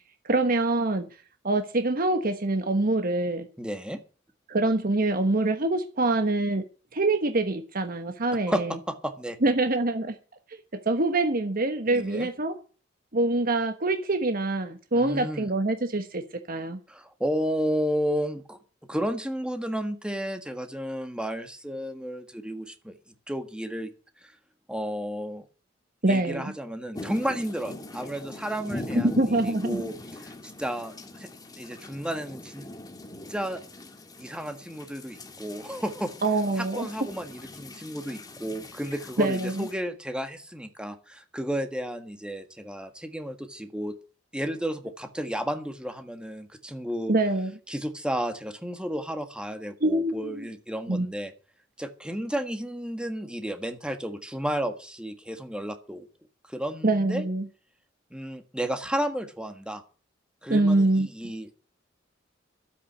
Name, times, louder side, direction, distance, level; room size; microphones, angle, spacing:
voice 1, 0.2-1.1 1.4-3.5 4.5-6.6 6.9-8.7 9.4-10.2 10.5-12.5 13.1-16.2 16.5-16.8 26.0-26.5 28.9-29.8 36.2-36.9 39.2-39.7 47.1-47.5 49.8-50.5 50.9-51.1 56.8-57.5 60.5-61.1, right 2 dB, 50° right, 1.3 m, -25 dB
voice 2, 3.6-4.0 8.5-9.4 12.0-12.3 14.9-15.5 16.9-18.6 18.9-22.9 23.3-23.9 24.7-25.5 26.1-31.3 31.6-32.6 33.3-33.6 34.2-36.1 36.6-43.9 44.3-47.1 47.7-51.3 51.8-56.1 56.5-57.2 58.1-59.8 60.4-61.5, equal, 5° right, 1.6 m, -32 dB
sound 1, 26.9-39.7, left 2 dB, 20° left, 1.7 m, -41 dB
12.5 x 8.3 x 8.1 m
head